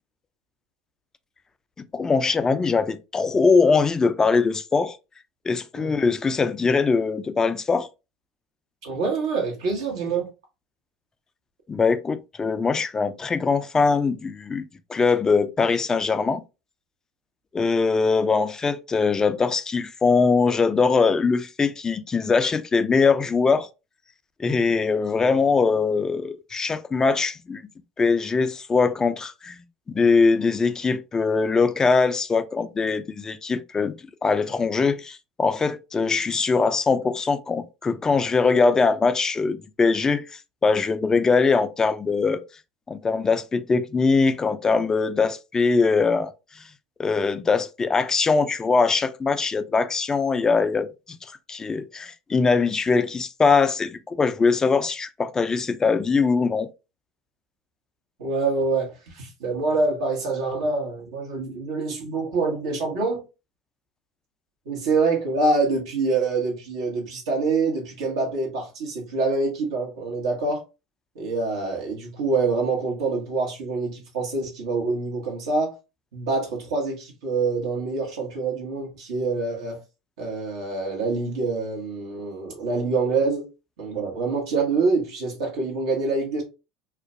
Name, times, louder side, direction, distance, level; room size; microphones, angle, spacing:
voice 1, 1.9-5.0 5.5-7.9 11.7-16.4 17.5-23.7 24.4-27.6 28.0-33.9 34.2-40.2 40.6-42.4 42.9-46.3 47.0-51.2 51.5-56.7, left 4 dB, 20° left, 0.3 m, -22 dB
voice 2, 8.8-10.3 58.2-63.2 64.7-70.6 71.1-75.7 76.1-79.8 80.2-83.5 83.8-86.4, right 3 dB, 75° right, 0.9 m, -25 dB
2.4 x 2.1 x 2.5 m
hypercardioid pair, 75°, 3 cm